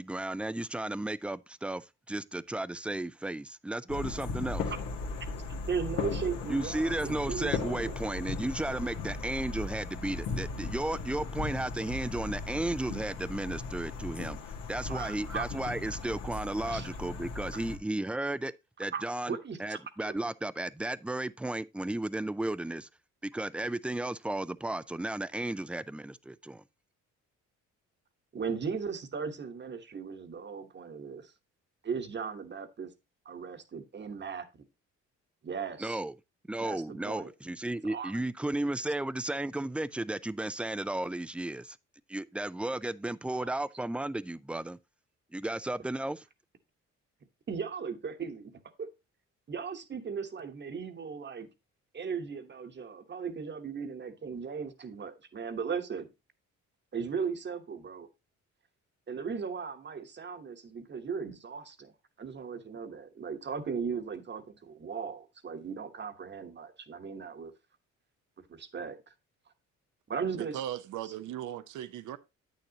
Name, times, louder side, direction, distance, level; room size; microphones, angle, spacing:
voice 1, 0.0-4.6 6.5-18.5 18.8-22.9 23.2-26.6 35.8-36.1 36.5-41.8 42.1-44.8 45.3-46.2, right 1 dB, 5° right, 0.3 m, -34 dB
sound 1, 3.9-17.8, left 4 dB, 85° left, 1.5 m, -37 dB
voice 2, 5.5-8.0 14.9-16.0 16.6-16.9 18.9-19.8 20.1-20.2 28.3-31.3 31.8-32.9 33.2-34.5 35.4-36.0 36.6-37.3 37.8-38.1 43.3-43.5 47.5-48.5 48.8-48.9 49.5-51.5 51.9-56.1 56.9-58.1 59.1-61.9 62.2-67.5 68.5-69.0 70.1-70.6, right 6 dB, 35° right, 1.1 m, -37 dB
voice 3, 70.4-72.2, right 12 dB, 80° right, 0.7 m, -38 dB
8.7 x 6.7 x 2.7 m
cardioid pair, 90°, 30 cm